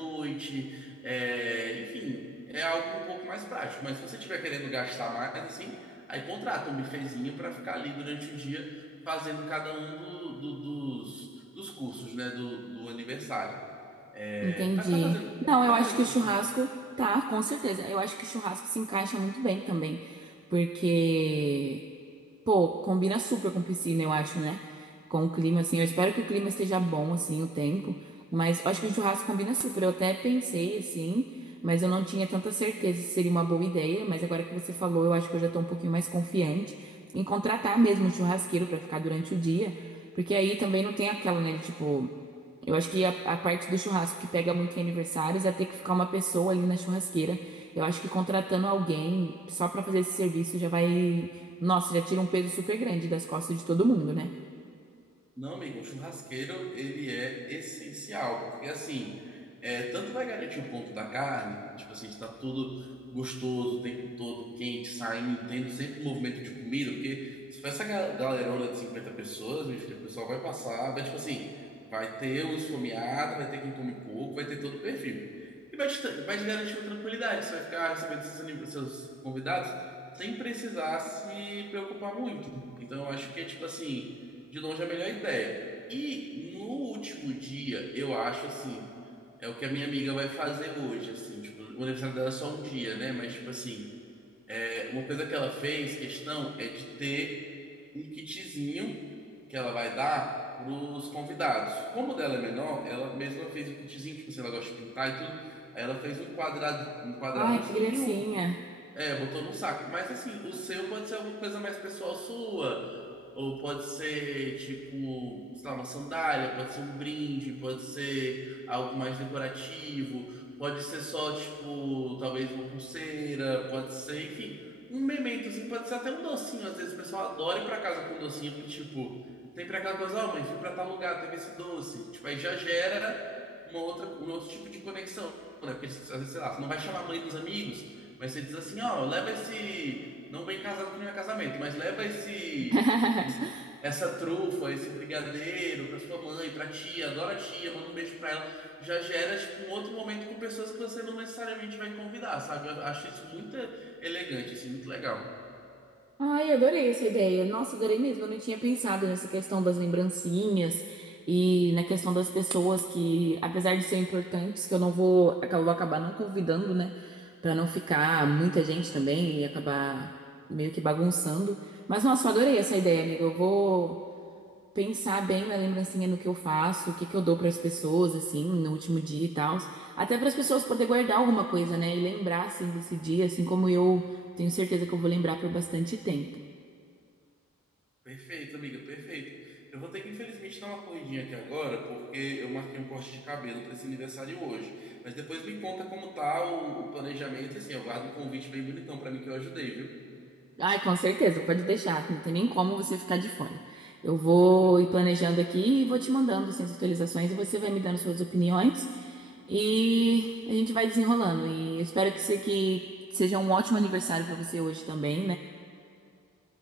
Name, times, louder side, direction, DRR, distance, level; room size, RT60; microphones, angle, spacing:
voice 1, 0.0-11.3 11.5-13.7 14.1-15.4 15.7-16.3 55.4-71.6 71.9-79.8 80.1-84.2 84.5-88.9 89.4-93.9 94.5-97.4 97.9-99.0 99.5-108.4 108.9-113.0 113.3-129.2 129.6-133.3 133.7-135.3 135.6-142.7 143.2-143.4 143.8-155.3 188.0-200.0, right 1 dB, 5° right, 0 dB, 1.5 m, -35 dB
voice 2, 14.4-16.7 17.0-21.8 22.5-42.1 42.6-54.3 107.4-108.6 142.7-143.7 156.2-170.1 170.5-174.0 174.8-186.3 200.6-212.8 213.1-215.4, right 3 dB, 20° right, 7 dB, 0.4 m, -28 dB
20.0 x 16.0 x 4.5 m, 2.4 s
head